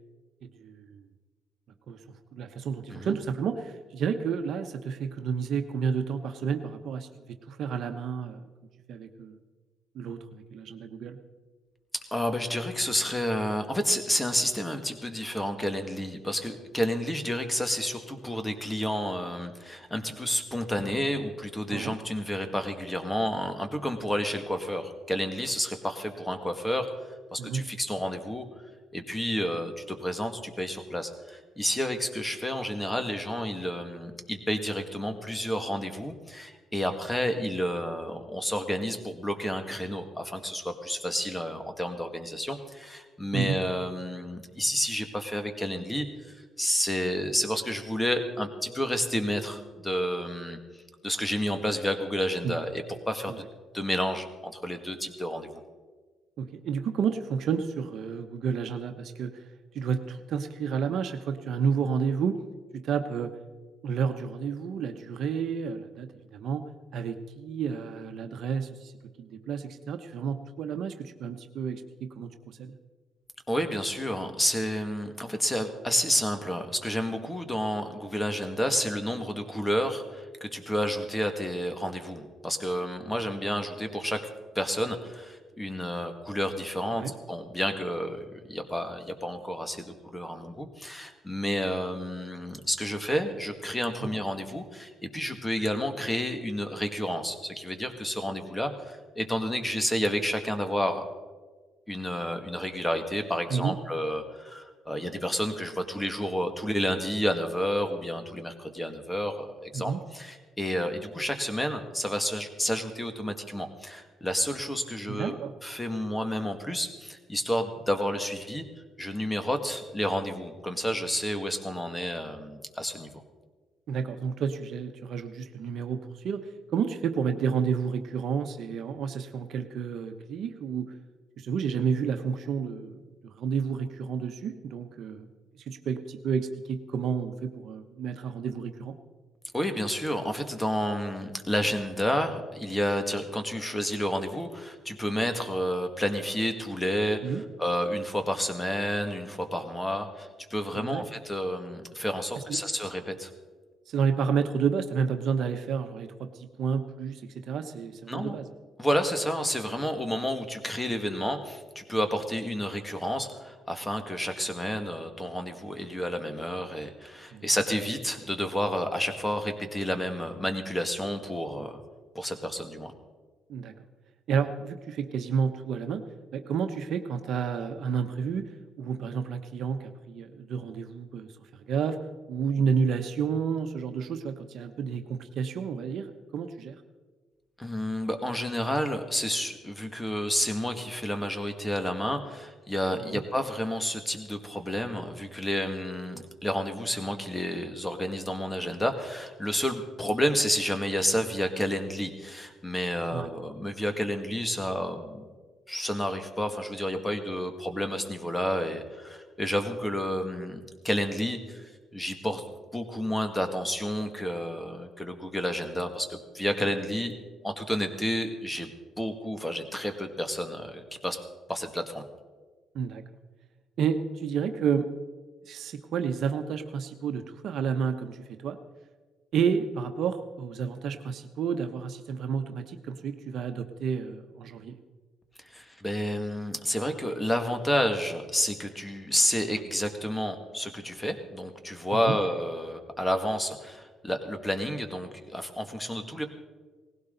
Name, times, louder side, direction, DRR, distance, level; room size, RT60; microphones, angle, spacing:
voice 1, 0.6-1.0 1.9-2.0 2.3-8.4 8.9-9.4 9.9-11.2 21.7-21.9 27.4-27.6 43.3-43.6 52.4-52.6 53.3-53.4 56.4-59.4 59.7-62.4 62.7-63.3 63.8-66.6 66.9-68.9 69.2-72.7 86.9-87.1 103.5-103.7 109.7-110.0 115.1-115.5 123.9-126.5 126.7-130.9 131.4-135.3 135.7-139.0 147.2-147.4 150.7-151.0 152.5-152.6 153.9-158.5 167.3-167.5 171.6-171.7 173.5-173.7 174.3-176.0 176.3-178.5 178.8-181.3 181.7-182.0 182.3-186.8 193.0-193.2 203.1-203.3 222.7-223.0 223.8-224.9 225.5-228.6 229.3-234.8 242.0-242.2, right 6 dB, 70° right, 7 dB, 0.9 m, -30 dB
voice 2, 11.9-26.9 27.3-28.5 28.9-50.6 51.0-53.4 53.7-55.6 73.5-84.2 84.6-101.0 101.9-118.7 119.0-123.1 139.5-153.3 158.1-158.4 158.8-171.8 172.1-172.9 187.6-205.2 205.7-212.4 212.7-217.1 217.4-218.7 219.0-221.2 221.5-222.0 235.4-246.2, equal, 10° left, 7 dB, 1.9 m, -30 dB
19.0 x 16.5 x 4.0 m, 1.4 s
cardioid pair, 90°, 0 cm